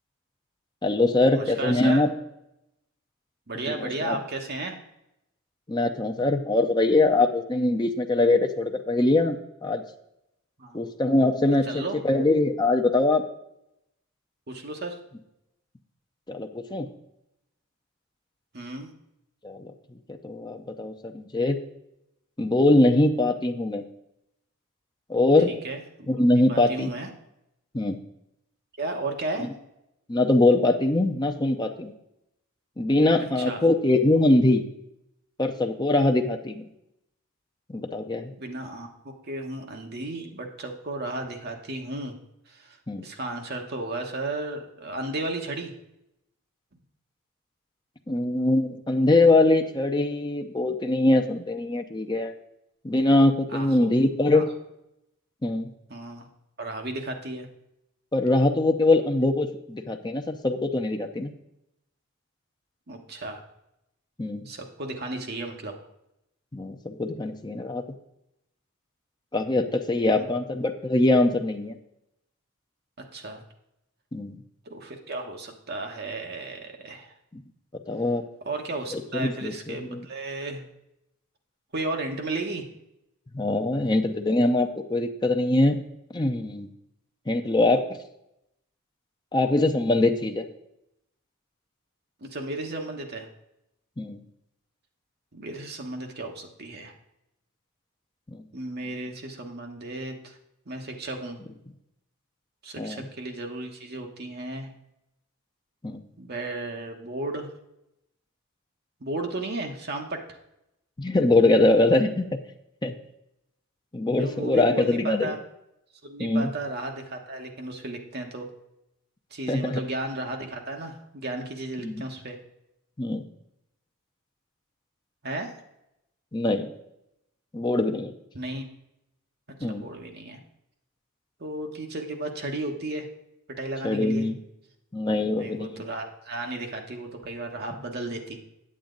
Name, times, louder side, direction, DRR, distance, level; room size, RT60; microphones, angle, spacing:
voice 1, 0.8-2.1 3.7-4.2 5.7-9.8 10.7-13.2 16.3-16.9 19.4-19.7 20.2-21.6 22.4-23.8 25.1-25.6 26.1-26.9 27.7-28.0 30.1-31.9 32.8-34.6 35.4-36.7 37.7-38.3 42.9-43.0 48.1-52.3 52.8-54.5 55.4-55.7 58.1-61.3 64.2-64.5 66.5-67.8 69.3-71.7 74.1-74.4 77.3-77.4 77.9-78.2 78.9-80.1 83.3-85.8 86.1-86.7 87.3-88.0 89.3-90.4 94.0-94.2 98.3-98.4 102.8-103.0 105.8-106.0 111.0-112.3 112.8-112.9 113.9-115.4 116.2-116.5 119.5-119.8 121.8-122.0 123.0-123.2 126.3-126.7 127.5-128.1 129.6-129.8 133.8-134.3 134.9-135.8, left 2 dB, 20° left, 5 dB, 0.6 m, -23 dB
voice 2, 1.3-2.0 3.5-4.8 10.6-10.8 11.6-12.0 14.5-15.0 18.5-18.9 25.5-25.8 26.5-27.1 28.8-29.5 33.4-33.6 38.4-42.2 42.5-45.7 53.5-53.7 54.3-54.4 55.9-56.3 56.6-57.5 62.9-63.4 64.5-65.7 70.1-70.3 73.1-73.4 74.7-77.1 78.4-80.7 81.7-82.6 92.2-93.3 95.3-96.9 98.5-100.4 100.7-101.4 102.6-104.7 106.2-107.5 109.0-110.4 114.2-115.4 116.0-118.5 119.3-122.4 125.2-125.5 128.3-128.7 129.6-130.4 131.4-133.1 133.6-134.3 135.4-138.4, right 2 dB, 50° right, 3 dB, 1.2 m, -34 dB
8.8 x 8.1 x 3.9 m, 0.84 s
head